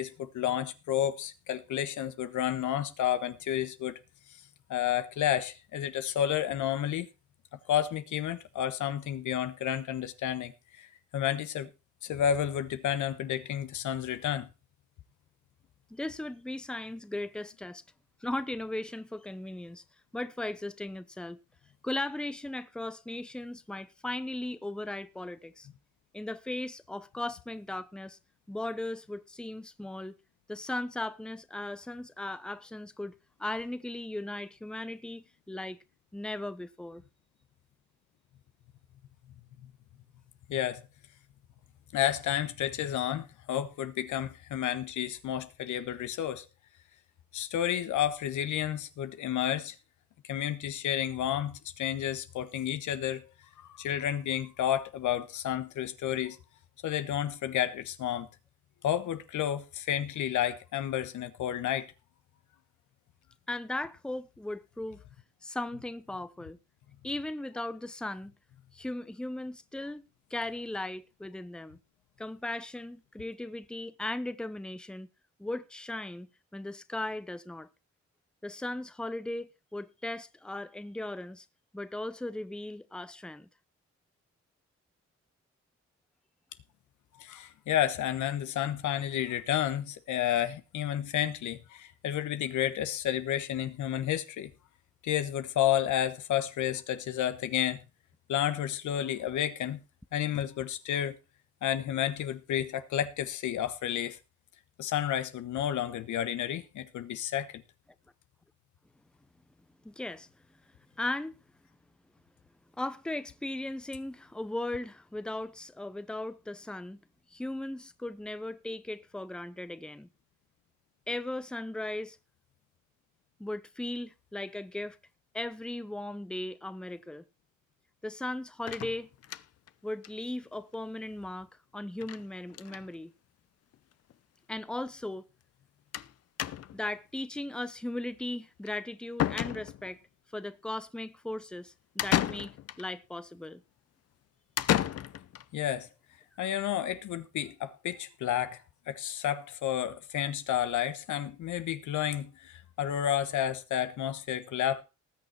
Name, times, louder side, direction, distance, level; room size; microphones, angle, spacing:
voice 1, 0.0-4.0 4.7-7.1 7.7-10.5 10.8-10.9 11.1-11.7 12.0-14.5 39.6-39.7 40.5-40.8 41.9-46.5 47.3-49.7 50.2-53.3 53.6-56.4 56.8-58.3 58.8-61.9 87.2-94.5 95.0-97.8 98.3-99.8 100.1-101.2 101.6-104.2 104.8-107.6 145.5-145.9 146.4-148.6 148.9-154.8, left 10 dB, 75° left, 1.2 m, -31 dB
voice 2, 15.9-17.8 18.2-19.8 20.1-21.4 21.8-25.7 26.1-28.2 28.5-30.1 30.5-33.1 33.4-35.8 36.1-37.0 63.5-65.0 65.4-66.6 67.0-68.3 68.7-71.8 72.2-75.1 75.4-76.3 76.5-77.7 78.4-81.4 81.7-83.5 109.8-110.3 111.0-111.4 112.8-117.0 117.3-120.1 121.1-122.2 123.4-125.0 125.3-127.2 128.0-129.1 129.8-133.1 134.5-135.3 136.7-140.0 140.3-143.6, left 1 dB, 5° left, 0.8 m, -37 dB
sound 1, 128.7-129.7 130.0-130.1 130.4-130.5 130.7-130.8 132.0-132.2 132.5-132.9 133.7-133.8 134.1-134.2 135.9-136.1 136.4-136.9 138.7-138.8 139.2-140.0 142.0-142.9 144.6-145.5, left 11 dB, 55° left, 0.7 m, -31 dB
19.0 x 6.5 x 4.4 m
cardioid pair, 90°, 30 cm